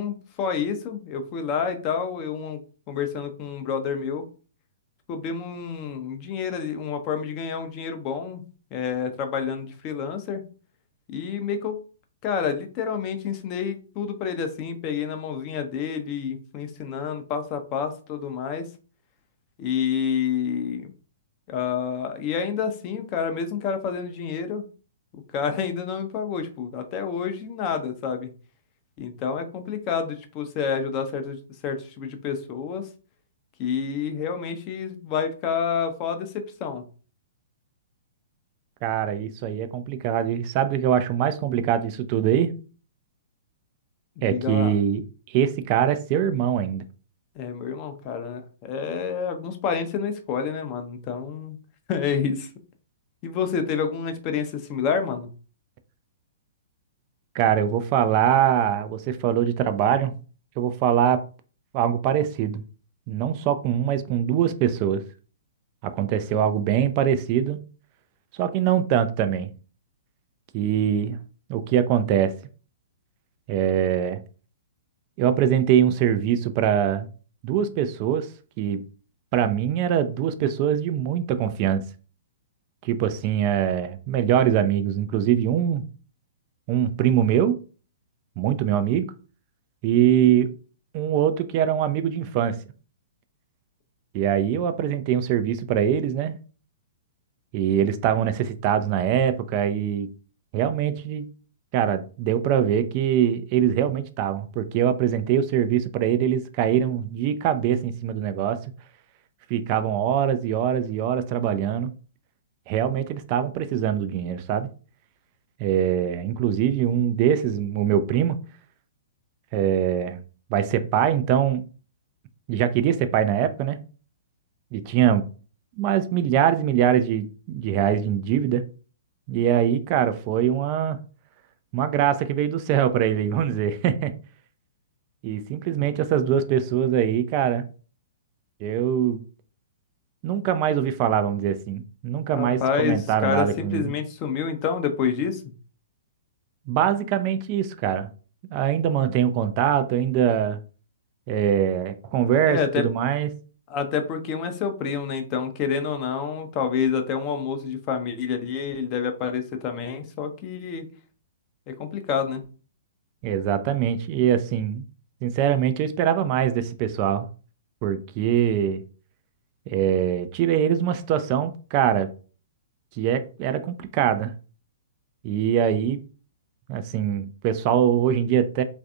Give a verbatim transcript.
Foi isso, eu fui lá e tal, eu um- conversando com um brother meu, descobrimos um, um dinheiro, ali, uma forma de ganhar um dinheiro bom, é, trabalhando de freelancer. E meio que eu, cara, literalmente ensinei tudo pra ele assim, peguei na mãozinha dele, fui ensinando passo a passo e tudo mais. E, ah, e ainda assim, o cara, mesmo o cara fazendo dinheiro, o cara ainda não me pagou, tipo, até hoje nada, sabe? Então é complicado, tipo, você ajudar certos, certos tipos de pessoas que realmente vai ficar só a decepção. Cara, isso aí é complicado. E sabe o que eu acho mais complicado disso tudo aí? É Diga lá. que esse cara é seu irmão ainda. É, meu irmão, cara, é, alguns parentes você não escolhe, né, mano? Então, é isso. E você, teve alguma experiência similar, mano? Cara, eu vou falar. Você falou de trabalho, eu vou falar algo parecido. Não só com um, mas com duas pessoas. Aconteceu algo bem parecido, só que não tanto também. Que o que acontece? Eu apresentei um serviço para duas pessoas que, para mim, era duas pessoas de muita confiança. Tipo assim, é, melhores amigos. Inclusive um, um primo meu, muito meu amigo, e um outro que era um amigo de infância. E aí eu apresentei um serviço para eles, né? E eles estavam necessitados na época e realmente, cara, deu para ver que eles realmente estavam, porque eu apresentei o serviço para eles, eles caíram de cabeça em cima do negócio, ficavam horas e horas e horas trabalhando. Realmente eles estavam precisando do dinheiro, sabe? É, inclusive um desses, o meu primo, vai ser pai, então já queria ser pai na época, né? E tinha mais milhares e milhares de, de reais em dívida. E aí, cara, foi uma uma graça que veio do céu para ele, vamos dizer. E simplesmente essas duas pessoas aí, cara, eu nunca mais ouvi falar, vamos dizer assim. Nunca mais Rapaz, o comentaram cara nada comigo. simplesmente sumiu então depois disso? Basicamente isso, cara. Ainda mantenho contato, ainda é, É, converso e tudo até, mais. até porque um é seu primo, né? Então, querendo ou não, talvez até um almoço de família ali, ele deve aparecer também, só que é complicado, né? Exatamente. E assim, sinceramente, eu esperava mais desse pessoal, porque é, tirei eles de uma situação, cara, que é, era complicada. E aí, assim, o pessoal hoje em dia até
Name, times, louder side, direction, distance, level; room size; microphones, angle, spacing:
voice 1, 0.0-2.6 2.9-4.3 5.1-8.4 8.7-10.4 11.1-11.8 12.2-18.7 19.6-20.9 21.5-24.6 25.1-28.3 29.0-32.9 33.6-36.8 44.3-44.7 47.4-51.6 51.9-52.5 53.2-55.3 135.8-135.9 142.4-145.5 152.4-152.8 153.7-160.9 161.7-162.4, left 6 dB, 35° left, 0.6 m, -28 dB
voice 2, 38.8-42.5 44.2-45.0 45.3-46.8 57.3-60.1 60.6-61.2 61.7-62.6 63.1-65.0 65.8-67.6 68.4-69.5 70.5-71.2 71.5-72.3 73.5-74.2 75.2-77.1 77.4-78.3 78.6-78.8 79.3-81.8 82.8-85.8 86.7-87.6 88.4-89.0 89.8-90.5 90.9-92.6 94.1-96.4 97.5-100.1 100.5-101.3 101.7-108.6 109.5-111.9 112.7-114.7 115.6-118.4 119.5-120.2 120.5-121.6 122.5-123.8 124.7-125.2 125.8-128.6 129.3-131.0 131.7-134.1 135.2-137.7 138.6-139.2 140.2-143.9 146.7-148.1 148.5-150.6 151.3-153.3 163.2-164.9 165.2-167.3 167.8-168.8 169.7-172.1 173.0-174.3 175.2-176.0 176.7-178.6, right 9 dB, 35° right, 0.3 m, -23 dB
3.2 x 2.5 x 2.3 m
figure-of-eight pair, 115°, 0 cm